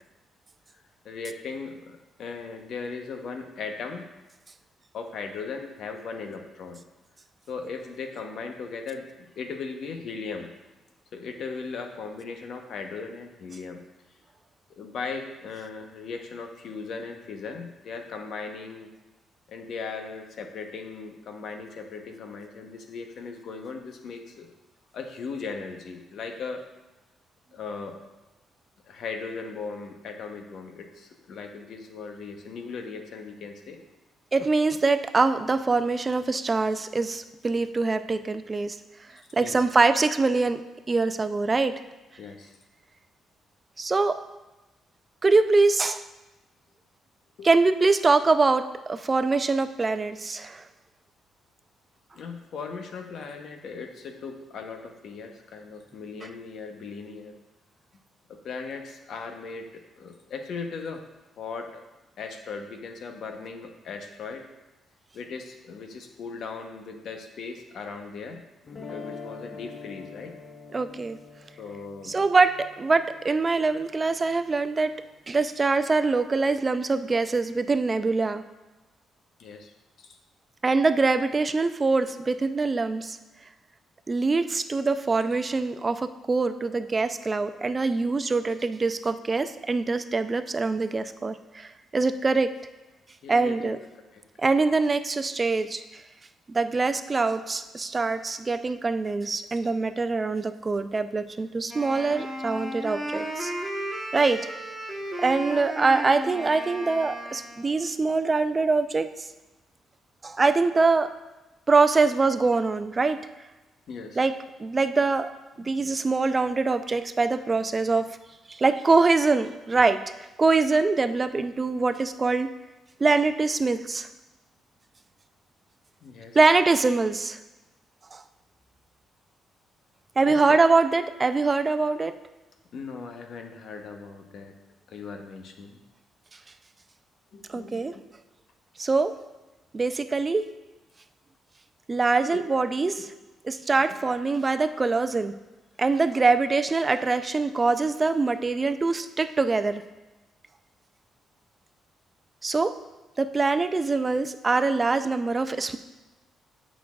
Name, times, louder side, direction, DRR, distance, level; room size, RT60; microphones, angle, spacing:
voice 1, 1.0-4.0 4.9-6.8 7.5-9.1 9.4-10.5 11.1-13.8 14.7-18.9 19.5-24.5 24.9-26.6 27.5-28.0 28.9-33.8 39.4-39.6 42.2-42.5 47.4-47.5 52.1-57.4 58.3-59.7 60.0-61.0 61.4-61.8 62.2-64.5 65.1-70.3 71.6-72.1 79.4-79.7 80.0-80.1 93.2-93.9 94.1-94.5 113.9-114.2 115.6-115.9 126.0-126.4 130.3-130.6 132.7-134.5 134.9-135.8 137.3-138.0 142.3-142.4 143.0-143.1 143.9-144.0, left 4 dB, 65° left, 4 dB, 0.8 m, -38 dB
voice 2, 34.3-38.8 39.3-40.6 40.9-41.7 43.8-44.2 45.2-46.0 47.4-50.6 70.7-71.2 72.0-74.9 75.3-78.4 80.6-83.2 84.1-86.0 86.3-92.5 93.3-93.8 94.4-95.8 96.5-103.5 104.1-104.4 105.2-109.1 110.2-111.1 111.7-113.2 114.2-114.3 114.6-115.3 115.6-118.1 118.5-120.0 120.4-122.5 123.0-124.1 126.3-127.4 128.1-128.2 130.2-132.1 137.5-137.9 138.8-139.1 139.7-140.4 141.9-143.0 143.5-145.3 145.8-149.8 152.4-152.7 153.2-155.8, right 3 dB, 30° right, 10 dB, 0.4 m, -23 dB
sound 1, 68.7-74.8, left 4 dB, 40° left, 0.6 m, -45 dB
Wind instrument woodwind instrument, 101.7-107.9, right 1 dB, ahead, 1.1 m, -35 dB
8.3 x 6.1 x 2.3 m, 1.1 s
cardioid pair, 90°, 0 cm